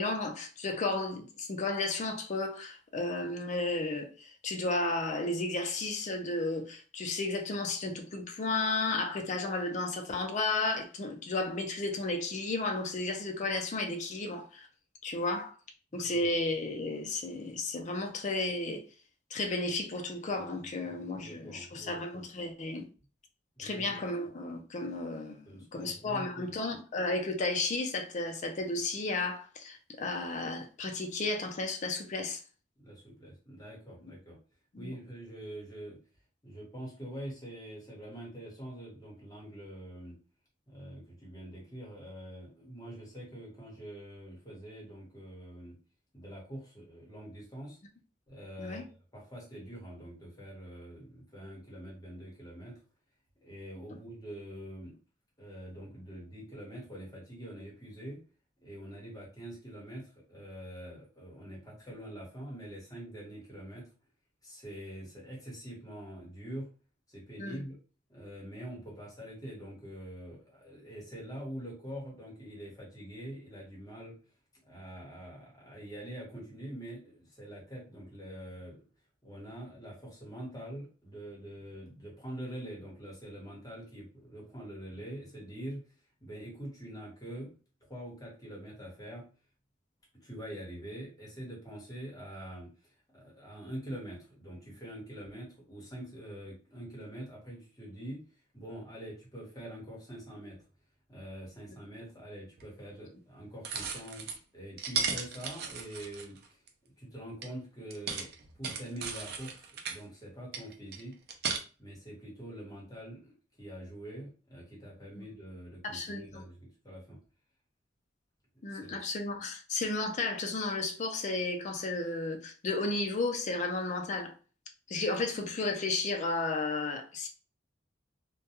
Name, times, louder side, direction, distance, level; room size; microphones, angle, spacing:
voice 1, 0.0-14.7 15.0-15.5 15.9-18.8 19.3-22.8 23.6-32.4 34.7-35.0 48.6-48.8 67.4-67.6 115.2-115.3 115.8-116.4 118.6-124.3 124.9-127.3, left 2 dB, 40° left, 0.4 m, -33 dB
voice 2, 15.9-16.3 20.6-22.2 23.6-24.0 25.5-26.5 32.8-34.4 34.8-36.0 36.4-40.1 40.7-45.7 46.1-47.8 48.3-48.8 49.1-52.8 53.4-55.0 55.4-58.2 58.6-63.9 64.4-66.7 67.1-67.8 68.1-74.2 74.6-78.8 79.2-85.8 86.2-87.5 87.9-89.2 90.2-92.7 93.1-98.2 98.5-100.6 101.1-104.3 104.5-106.4 106.8-108.3 108.6-111.1 111.8-113.3 113.6-117.2 118.7-119.0, right 1 dB, 20° left, 1.1 m, -45 dB
sound 1, 102.6-102.7 103.6-104.4 104.8-106.7 107.4-107.5 107.9-110.0 110.5-111.6, right 5 dB, 55° right, 0.5 m, -35 dB
2.2 x 2.2 x 2.9 m
head